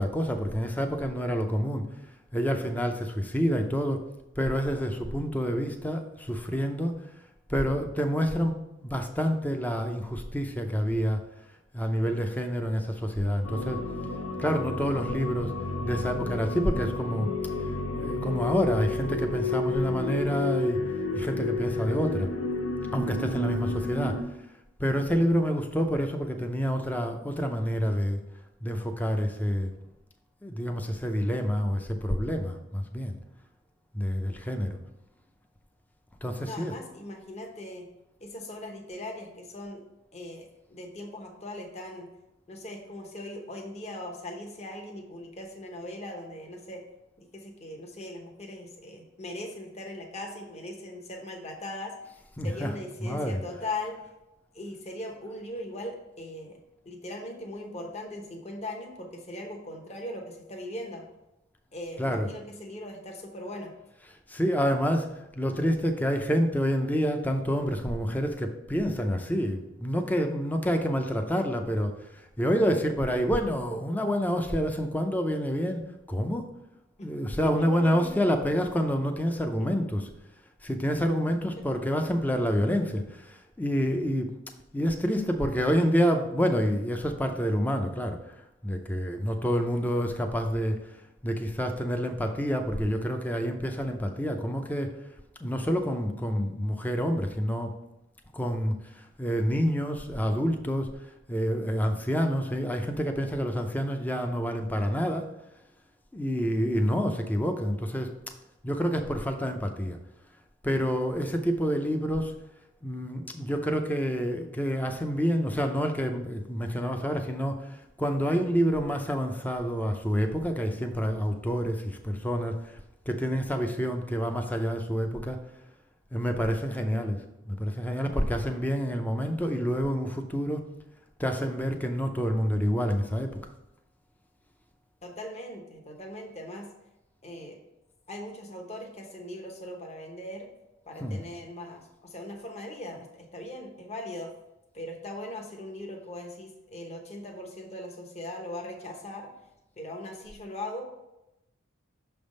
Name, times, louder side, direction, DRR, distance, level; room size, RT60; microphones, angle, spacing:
voice 1, 0.0-1.8 2.3-4.0 4.4-7.1 7.5-11.2 11.7-13.8 14.4-15.5 15.8-17.3 18.0-20.8 21.1-22.3 22.9-24.4 24.8-28.2 28.6-29.7 30.4-33.2 33.9-34.8 36.2-36.8 52.4-53.6 62.0-62.3 64.0-76.5 77.0-80.1 80.6-84.3 84.7-88.2 88.6-91.0 91.2-95.0 95.4-97.7 98.3-100.9 101.3-105.3 106.1-108.1 108.6-110.0 110.6-112.3 112.8-122.7 123.1-125.4 126.1-130.7 131.2-133.4 141.0-141.2, equal, 10° left, 5 dB, 0.5 m, -28 dB
sound 1, 13.4-24.2, left 2 dB, 85° left, 0.7 m, -31 dB
voice 2, 36.4-37.9 38.2-39.8 40.1-42.1 42.5-46.8 47.2-51.9 52.4-54.0 54.5-56.6 56.9-61.0 61.7-63.7 77.0-77.1 77.4-78.3 79.6-79.7 81.6-81.8 135.0-136.7 137.2-137.6 138.1-140.5 140.8-143.1 143.3-144.3 144.7-149.3 149.8-150.9, left 1 dB, 35° left, 1 dB, 0.9 m, -39 dB
6.2 x 3.5 x 5.2 m, 0.90 s
head